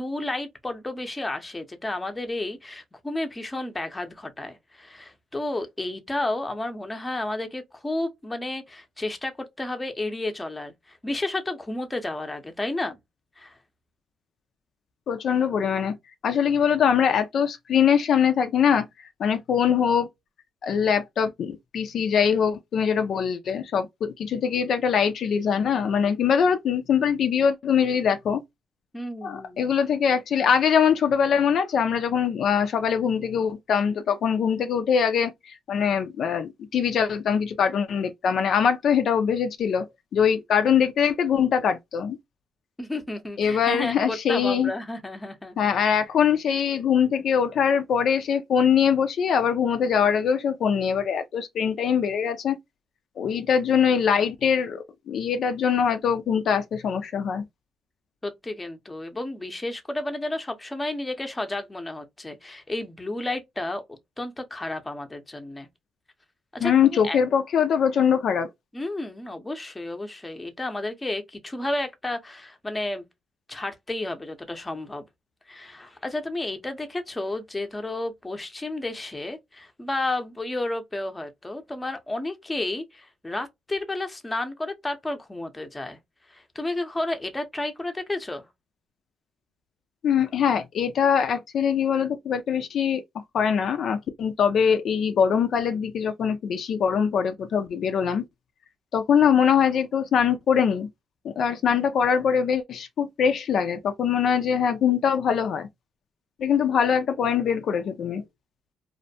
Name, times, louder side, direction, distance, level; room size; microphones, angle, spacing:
voice 1, 0.0-9.3 9.6-13.0 13.4-13.6 28.9-29.6 42.8-45.6 58.2-65.7 66.5-67.2 68.7-73.0 73.5-75.0 75.5-86.0 86.3-88.5, left 2 dB, 15° left, 0.6 m, -32 dB
voice 2, 15.1-15.9 16.2-18.9 19.2-20.1 20.6-28.4 29.2-39.9 40.1-42.2 43.4-44.7 45.6-52.6 53.2-57.4 66.6-68.5 90.0-93.0 93.3-98.2 98.9-100.9 101.2-105.7 106.4-108.2, left 7 dB, 65° left, 0.4 m, -23 dB
2.5 x 2.1 x 2.6 m
cardioid pair, 90°, 0 cm